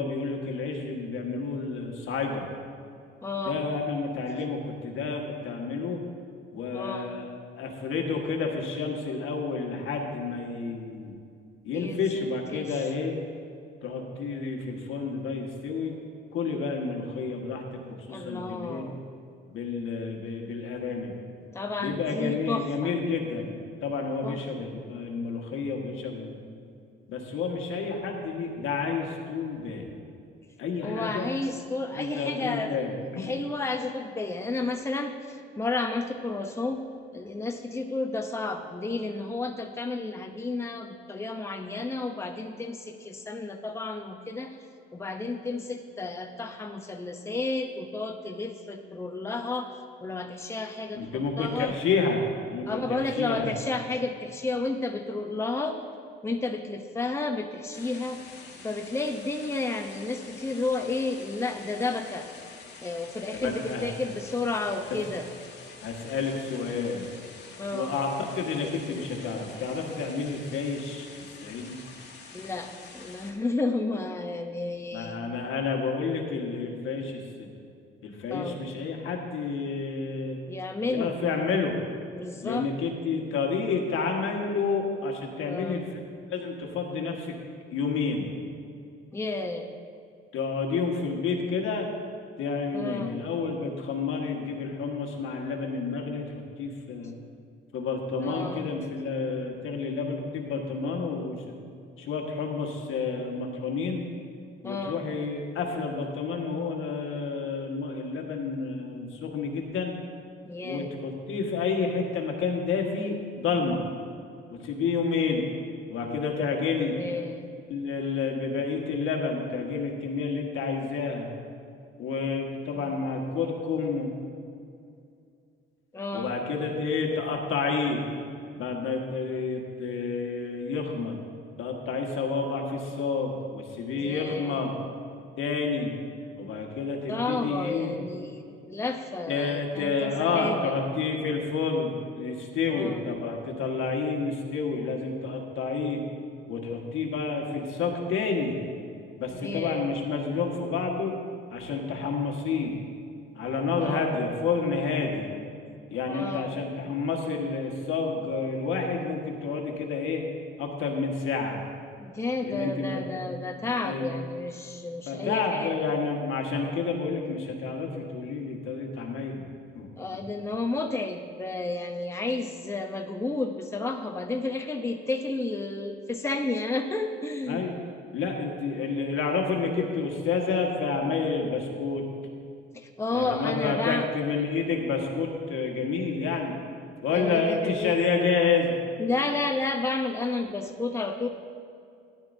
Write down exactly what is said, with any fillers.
بيقول لك العيش اللي بيعملوه الصعايدة ده، اه وانا متعلمه كنت ده كنت اعمله اه وافرده كده في الشمس الاول لحد ما ي- ينفش، وبعد كده ينفش. ايه تحطيه في الفرن بقى يستوي. كل بقى الملوخية براحتك، وخصوصا بالايه الله، بال... بال- بالارانب، طبعا بيبقى دي جميل تحفة. جميل جدا. طبعا هو بيشرب تحفة. الملوخية وبيشرب، بس هو مش اي حد بي... ده عايز طول بال، اي هو حاجة عايز كل اي عايزة طول حاجة بال. حلوة، عايزة طول بال. يعني انا مثلا مرة عملت كرواسون، ناس كتير تقول ده صعب ليه، لان هو انت بتعمل العجينة بطريقة معينة، وبعدين تمسك السمنة طبعا وكده، وبعدين تمسك تقطعها مثلثات وتقعد تلف ترولها، ولو هتحشيها حاجة انت ممكن تحطها. تحشيها اما ممكن بقول لك لو هتحشيها تحشيها حاجه بتحشيها وانت بترولها، وانت بتلفها بتحشيها. فبتلاقي الدنيا يعني ناس كتير اللي هو ايه، لا ده دبكه، آه، وفي الاخر بس بتتاكل بسرعه بس وكده. هسألك سؤال، اه. واعتقد انك انت مش هتعرف تعرف تعملي ازاي الصعيدي. لا لا ما يعني. ما انا انا بقول لك ال- الفايش الس- الفايش اه، مش اي حد يعمله. يعرف يعمله، بالظبط. لانك انت طريقة عمله عشان تعملي اه. الفايش لازم تفضي نفسك يومين، ياه. تقعديهم في البيت كده. يعني اه. الاول بتخمري، تجيبي الحمص مع اللبن المغلي تحطيه في في برطمان اه. كده، في ال- تغلي اللبن وتحطيه في برطمان، وشوية حمص آه، مطحونين، اه. وتروحي قافلة البرطمان وهو آه، الم- اللبن آه، سخن جدا، ياه. وتحطيه في أي حتة مكان دافي ضلمة، وتسيبيه يومين. وبعد كده تعجني ياه. ال- ال- ببقية اللبن، تعجني الكمية اللي أنت عايزاها، وطبعا مع الكركم. اه. وبعد كده ت- ايه تقطعيه بعد ما يت- يت- يخمر، تقطعيه صوابع في الصاج وتسيبيه ياه. يخمر تاني. وبعد كده تبتدي صعبة ايه يعني، لفة ت- ك- ت- كذا اه حاجة. تحطيه في الفرن يستوي. اه. طبعا تطلعيه مستوي لازم تقطعيه وتحطيه بقى في الصاج تاني، بس طبعا ياه. مش مزنوق في بعضه، عشان تحمصيه على نار اه. هادية، فرن هادي. يعني انت اه. عشان تحمصي الصاج الواحد ممكن تقعدي كده ايه اكتر من ساعة، ده لان ده انت ده ما ده ده تعب يعني، مش مش أي فتعب حاجة. يعني. عشان كده بقولك مش هتعرفي تقولي لي طريقة عمايله. اه، لأن هو متعب، آه، يعني عايز مجهود بصراحة، وبعدين في الآخر بيتاكل في ثانية. ايوه. لا انت اللي اللي اعرفه انك انت استاذة في عمايل البسكوت. يعني اه، أنا مرة اكلت بقى. من ايدك بسكوت جميل يعني، ولا انت شارية جاهز؟ لا لا لا، بعمل أنا البسكوت على طول.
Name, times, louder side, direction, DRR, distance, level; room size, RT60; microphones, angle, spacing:
voice 1, 0.0-2.4 3.4-6.0 6.5-11.1 11.6-13.2 13.8-15.9 16.3-18.9 19.5-21.1 21.8-26.4 27.1-29.9 30.6-31.3 32.0-33.3 51.0-52.2 52.5-53.5 63.3-63.9 64.9-65.0 65.8-67.1 67.7-71.8 74.9-77.5 78.0-80.4 80.9-81.8 82.4-86.0 86.3-87.3 87.7-88.3 90.3-91.9 92.4-96.2 96.6-97.1 97.7-101.4 102.0-104.0 104.6-109.9 110.6-113.8 114.5-115.4 115.9-117.0 117.7-121.3 122.0-124.1 126.1-128.0 128.6-131.2 131.6-134.7 135.4-135.9 136.4-137.9 139.3-146.0 146.5-148.6 149.2-151.1 151.5-152.7 153.3-155.3 155.9-160.2 160.6-161.6 162.4-163.3 163.8-164.1 165.1-169.5 169.7-170.2 177.5-177.7 178.1-182.0 183.1-186.6 187.0-188.8, left 5 dB, 70° left, 1 dB, 1.5 m, -30 dB
voice 2, 3.2-3.6 6.7-7.3 11.7-12.9 18.1-19.0 21.5-22.9 24.2-24.4 30.8-32.7 33.2-36.8 37.1-51.8 52.7-55.8 56.2-58.3 58.6-62.3 62.8-65.3 67.6-68.0 72.3-75.2 78.3-78.6 80.5-81.2 82.2-82.7 85.4-85.9 89.1-89.7 92.7-93.3 97.0-97.1 98.2-98.7 104.6-105.0 110.5-110.9 116.9-117.4 122.7-122.9 125.9-126.7 134.0-134.6 137.1-140.7 142.7-143.1 149.3-149.9 153.8-154.2 156.0-156.6 162.0-165.7 170.0-177.6 182.7-184.1 187.1-188.0 189.0-191.3, left 3 dB, 10° left, 4 dB, 0.7 m, -32 dB
sound 1, 57.7-73.3, left 5 dB, 55° left, 1.6 m, -47 dB
13.5 x 11.0 x 2.7 m, 2.4 s
supercardioid pair, 80°, 21 cm